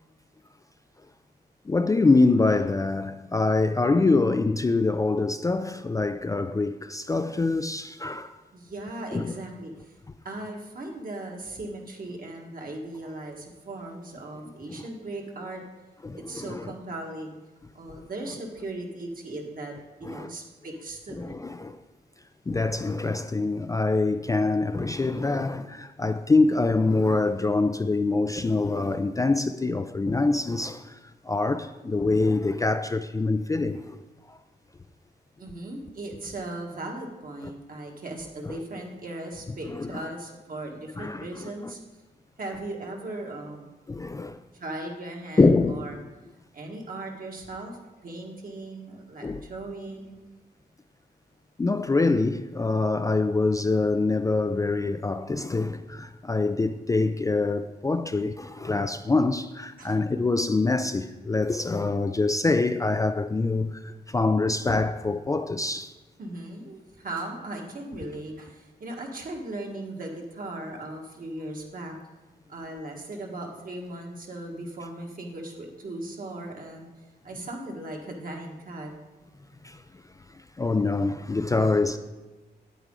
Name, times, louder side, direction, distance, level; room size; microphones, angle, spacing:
voice 1, 1.7-8.4 9.1-9.4 14.7-14.8 16.0-16.7 20.0-20.3 21.1-21.8 22.5-31.0 31.2-34.0 34.3-34.4 37.4-37.5 38.5-38.6 39.7-40.1 41.0-41.5 43.9-44.4 45.4-45.9 49.2-49.4 51.6-65.9 79.6-79.8 80.6-82.0, left 3 dB, 20° left, 0.3 m, -25 dB
voice 2, 8.5-9.9 10.2-15.6 16.1-17.4 17.7-19.7 20.0-21.4 35.4-41.8 42.4-43.7 44.5-46.0 46.5-50.2 59.8-60.0 66.2-71.9 72.5-76.9 77.2-78.9 81.5-81.7, right 2 dB, 55° right, 1.6 m, -38 dB
8.7 x 8.2 x 3.7 m
cardioid pair, 90°, 18 cm